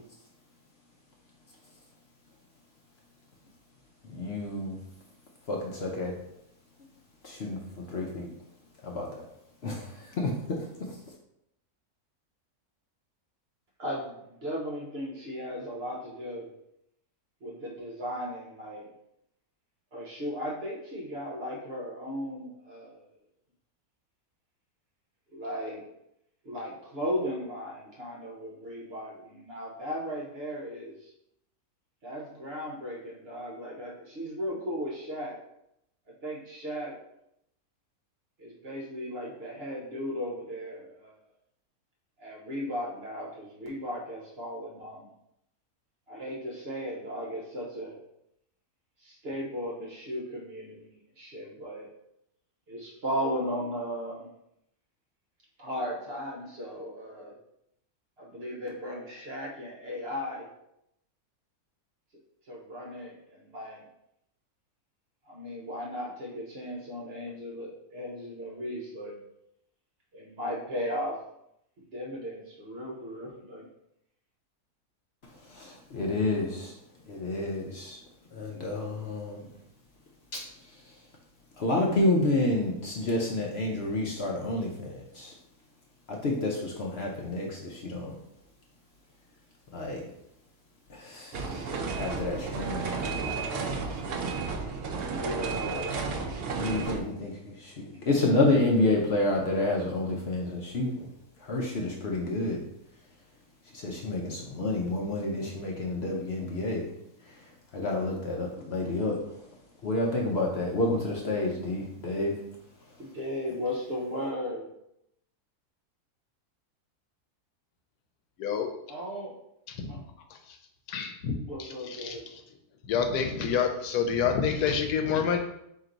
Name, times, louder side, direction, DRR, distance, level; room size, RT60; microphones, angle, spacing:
voice 1, 4.0-4.8 5.5-6.1 7.2-8.3 8.8-9.2 9.6-11.0 75.2-76.8 77.1-78.0 78.3-79.5 80.3-81.0 81.6-85.3 86.1-88.2 89.7-90.1 90.9-93.2 96.5-101.1 101.4-102.6 103.7-106.9 107.2-109.5 109.8-112.4 112.9-113.0, left 2 dB, 55° left, -1 dB, 0.8 m, -30 dB
voice 2, 13.8-16.5 17.4-18.9 19.9-23.0 25.3-25.8 26.4-31.1 32.0-35.4 36.2-36.9 38.4-41.2 42.2-45.1 46.1-48.0 49.0-51.9 52.7-54.3 55.6-57.4 58.2-60.5 62.5-63.9 65.3-69.2 70.1-71.2 71.8-73.7 94.9-96.0 113.0-114.7 118.9-119.3 119.9-120.0 121.5-122.2, equal, 50° right, -2 dB, 1.0 m, -36 dB
sound 1, 91.3-97.0, right 4 dB, 70° right, 0.5 m, -32 dB
voice 3, 118.4-118.7 119.7-120.0 120.3-120.6 120.9-122.4 122.8-125.4, left 6 dB, 90° left, 5 dB, 1.2 m, -28 dB
4.5 x 2.9 x 3.8 m, 0.80 s
omnidirectional pair, 1.6 m